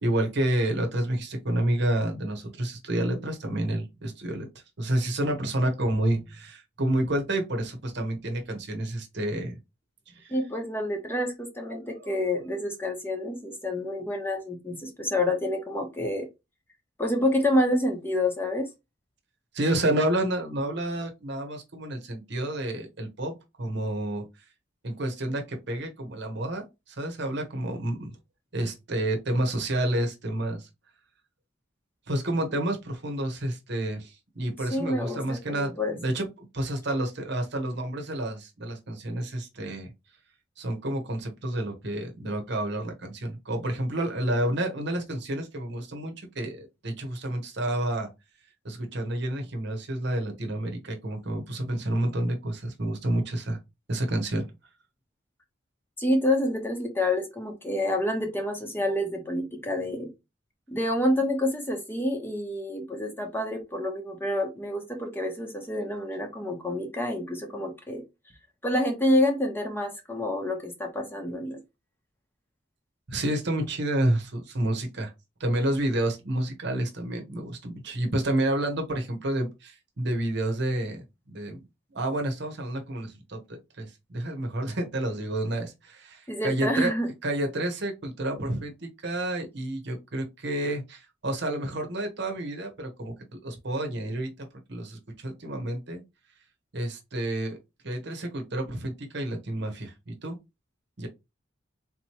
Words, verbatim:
Igual que la otra vez me dijiste que una amiga de nosotros estudia letras, también él estudió letras. O sea, sí es una persona como muy, como muy culta y por eso pues también tiene canciones, este, Y pues la letra es justamente que de sus canciones están muy buenas, entonces pues ahora tiene como que, pues un poquito más de sentido, ¿sabes? sí, o sea, no habla, na- no habla nada más como en el sentido de el pop, como en cuestión de que pegue como la moda, ¿sabes? Habla como, mm, este, temas sociales, temas, pues como temas profundos, este, y por eso Sí, me me gusta más gusta que también nada. por De eso. hecho, pues hasta los, te- hasta los nombres de las, de las canciones, este, son como conceptos de lo que, de lo que va a hablar la canción. Como por ejemplo, la, una, una de las canciones que me gusta mucho, que de hecho justamente estaba escuchando ayer en el gimnasio, es la de Latinoamérica, y como que me puso a pensar un montón de cosas. Me gusta mucho esa, esa canción. Sí, todas sus letras literales como que hablan de temas sociales, de política, de, de un montón de cosas así y pues está padre por lo mismo, pero me gusta porque a veces se hace de una manera como cómica e incluso como que pues la gente llega a entender más como lo que está pasando, ¿no? Sí, está muy chida su, su música. También los videos musicales también me gustan mucho. Y pues también hablando, por ejemplo, de, de videos de, de... Ah, bueno, estamos hablando como nuestro top de tres. Deja, mejor te, te los digo de una vez. Sí, es cierto. Calle, tre- Calle trece, Cultura Profética y yo creo que, o sea, a lo mejor no de toda mi vida, pero como que te los puedo añadir ahorita porque los escucho últimamente. Este, Calle trece, Cultura Profética y Latin Mafia. ¿Y tú? Ya.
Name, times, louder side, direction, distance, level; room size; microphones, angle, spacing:
voice 1, 0.0-4.5 4.8-9.6 10.1-10.3 11.8-12.1 19.5-24.2 24.8-28.1 28.5-30.7 32.1-36.3 36.5-39.9 40.6-48.1 48.6-53.6 53.9-54.4 73.1-75.1 75.4-81.6 81.9-86.9 87.2-96.0 96.7-97.6 97.8-100.4 101.0-101.1, right 1 dB, 60° right, 1.0 m, -29 dB
voice 2, 10.3-16.3 17.0-18.7 34.7-36.0 56.0-60.1 60.7-68.0 68.6-71.6 86.3-87.1, left 1 dB, 10° left, 0.9 m, -28 dB
4.0 x 2.9 x 3.0 m
head